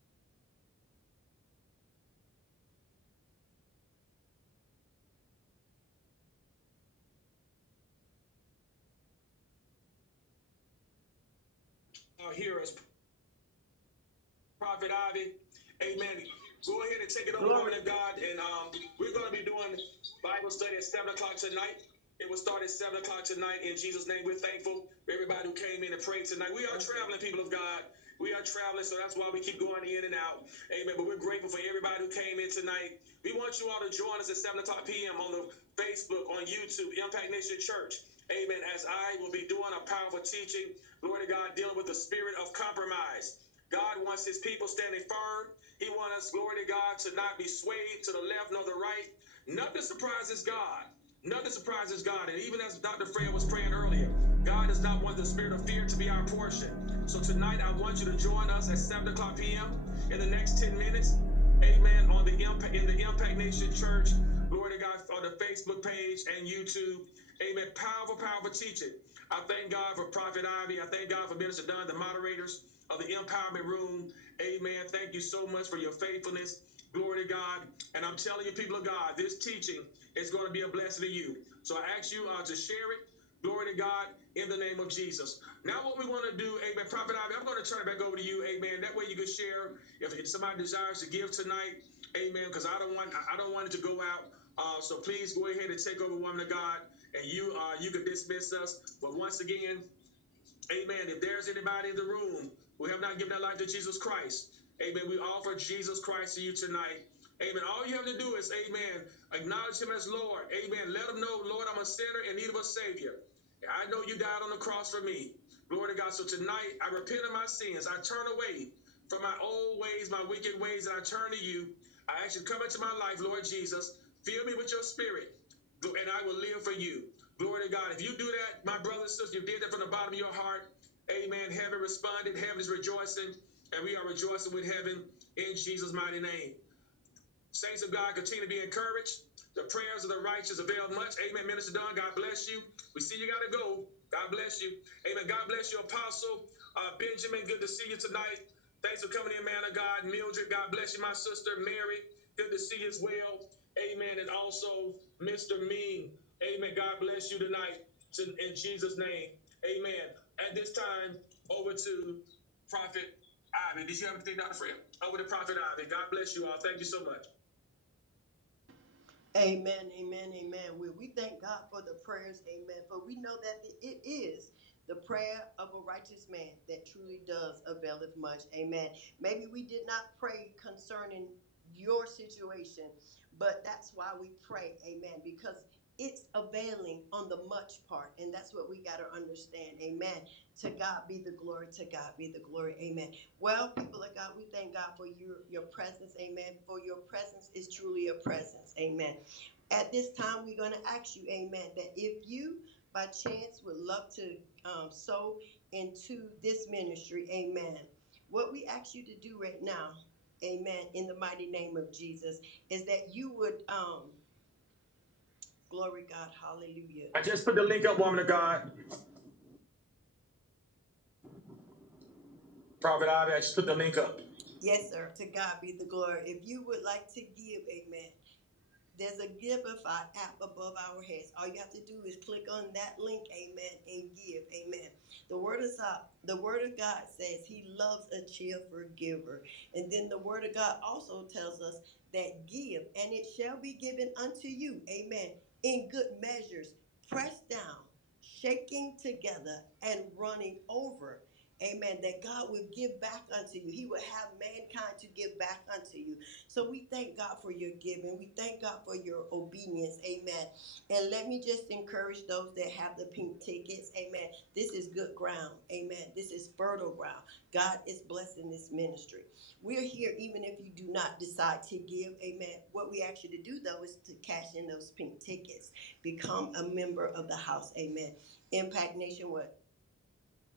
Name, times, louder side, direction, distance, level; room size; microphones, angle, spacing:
voice 1, 12.2-12.7 14.6-21.9 22.2-24.8 25.1-43.3 43.7-50.9 51.2-54.1 54.4-61.1 61.6-72.6 72.9-83.0 83.4-99.9 100.7-102.5 102.8-107.0 107.4-113.2 113.6-123.9 124.2-125.3 125.8-127.0 127.4-130.7 131.1-133.4 133.7-135.0 135.4-136.5 137.5-139.2 139.5-143.8 144.1-148.4 148.8-152.0 152.4-153.4 153.8-154.9 155.2-156.1 156.4-157.8 158.1-159.3 159.6-160.1 160.4-161.2 161.5-162.2 162.7-163.1 163.5-167.2, left 4 dB, 70° left, 0.8 m, -36 dB
voice 2, 17.4-17.7 26.7-27.0 169.3-174.4 174.9-181.3 181.6-182.9 183.3-185.5 186.0-202.6 202.9-204.4 204.6-207.9 208.3-210.0 210.4-214.1 215.7-217.1 224.6-228.1 228.9-236.0 236.2-241.7 242.1-245.3 245.6-246.7 247.1-247.8 248.2-251.2 251.6-279.5, right 3 dB, 55° right, 0.8 m, -38 dB
sound 1, 53.2-64.5, equal, 35° right, 1.3 m, -28 dB
voice 3, 217.1-219.0 221.5-221.6 222.8-224.1 224.5-224.6, equal, 10° right, 0.6 m, -29 dB
7.0 x 3.7 x 4.3 m
head